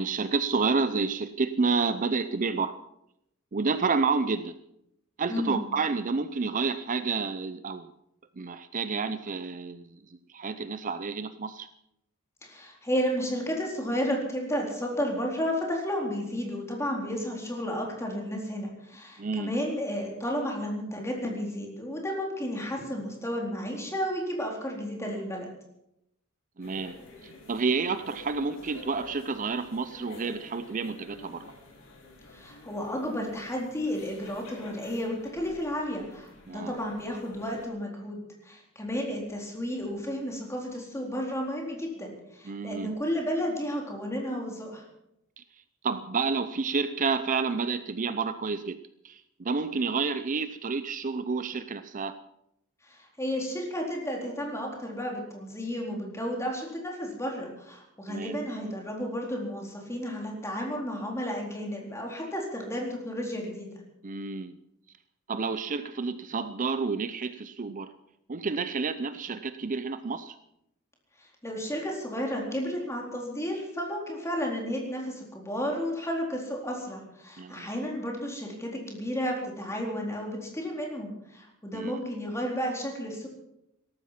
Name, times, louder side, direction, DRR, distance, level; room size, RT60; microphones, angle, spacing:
voice 1, 0.0-2.8 3.5-4.6 5.2-7.9 8.4-10.0 10.3-11.7 19.2-19.5 26.6-31.4 36.5-36.8 42.4-42.9 45.8-48.8 49.0-52.2 58.1-58.3 64.0-64.6 65.3-67.9 68.3-70.4 77.4-77.7 81.7-81.9, right 4 dB, 40° right, 12 dB, 0.6 m, -30 dB
voice 2, 5.3-5.6 12.4-25.5 32.3-44.8 52.8-63.7 71.2-83.3, equal, 15° left, 0 dB, 4.0 m, -32 dB
sound 1, 26.6-37.7, left 2 dB, 65° left, 4.5 m, -49 dB
18.0 x 13.5 x 5.8 m, 0.81 s
head